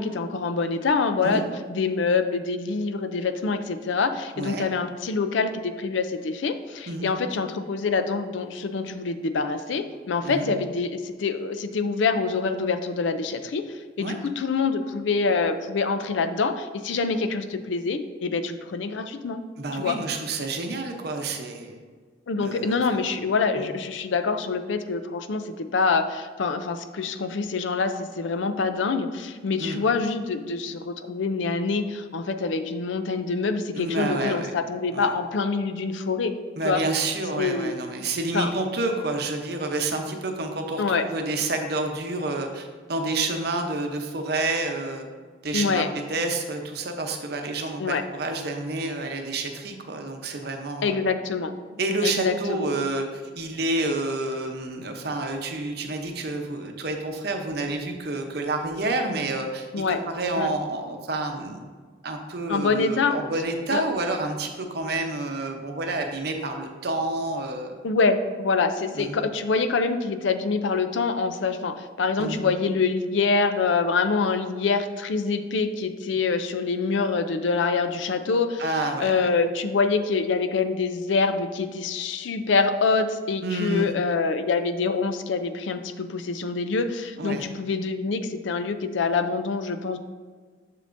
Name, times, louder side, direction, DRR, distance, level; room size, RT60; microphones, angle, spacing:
voice 1, 0.0-1.4 1.7-13.6 14.0-19.4 19.7-20.0 22.3-36.4 36.6-36.8 37.4-37.7 38.3-38.5 40.8-41.1 45.5-45.9 47.8-48.0 50.8-51.6 52.0-52.6 59.7-60.0 60.4-60.5 62.5-63.2 63.7-63.8 67.8-78.6 79.0-90.0, left 4 dB, 75° left, 9 dB, 0.4 m, -25 dB
voice 2, 4.4-4.7 6.9-7.1 10.2-10.5 14.0-14.2 19.6-21.8 22.4-23.0 23.6-23.7 29.6-29.8 33.7-34.5 34.9-35.1 36.6-45.1 45.4-51.1 51.8-61.6 62.0-67.8 68.9-69.2 72.2-72.4 78.6-79.2 83.4-83.9 87.2-87.4, right 2 dB, 55° right, 4 dB, 0.7 m, -29 dB
6.7 x 6.6 x 2.6 m, 1.5 s
head